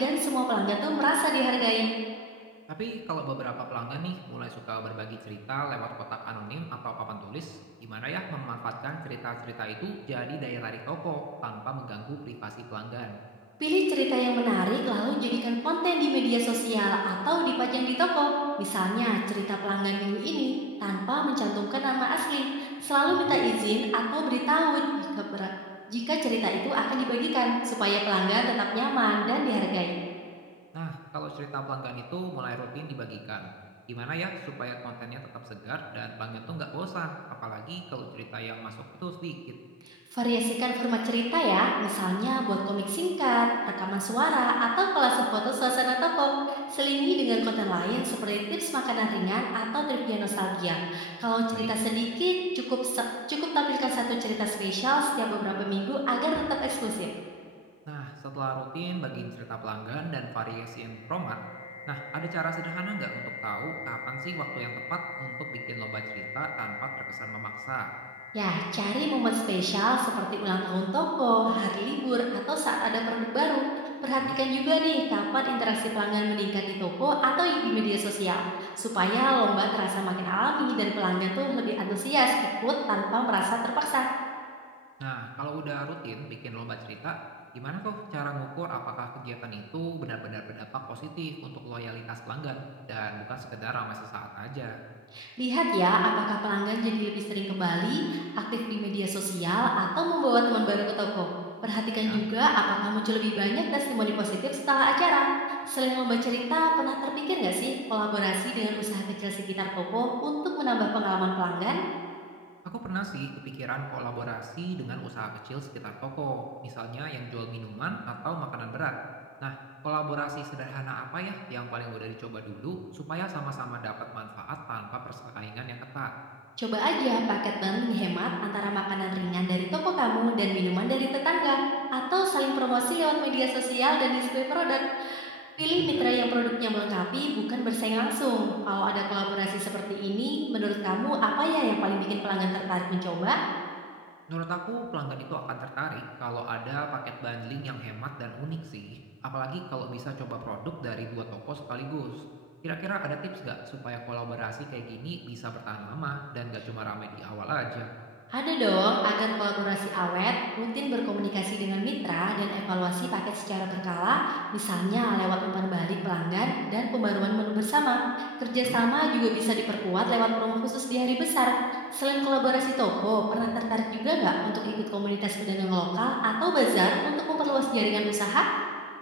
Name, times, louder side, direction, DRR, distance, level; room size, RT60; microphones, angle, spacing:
voice 1, 0.0-1.9 13.6-20.5 20.8-25.5 25.9-30.0 40.1-57.1 68.3-73.7 74.0-82.3 82.6-84.1 95.1-101.3 101.6-111.8 126.6-131.6 131.9-143.4 158.3-171.5 171.9-178.5, right 1 dB, 20° right, 1 dB, 0.7 m, -27 dB
voice 2, 2.7-13.2 23.1-23.4 30.7-33.5 33.9-35.2 35.5-39.5 51.5-51.7 57.9-61.4 61.9-67.9 74.2-74.4 85.0-87.2 87.5-94.8 102.0-102.2 112.6-119.0 119.4-119.6 119.8-126.1 135.6-136.0 144.3-152.2 152.6-157.9 168.6-168.8, right 5 dB, 65° right, 6 dB, 0.4 m, -36 dB
sound 1, 60.4-70.3, left 5 dB, 25° left, 0.3 m, -40 dB
5.8 x 5.0 x 5.8 m, 2.1 s
head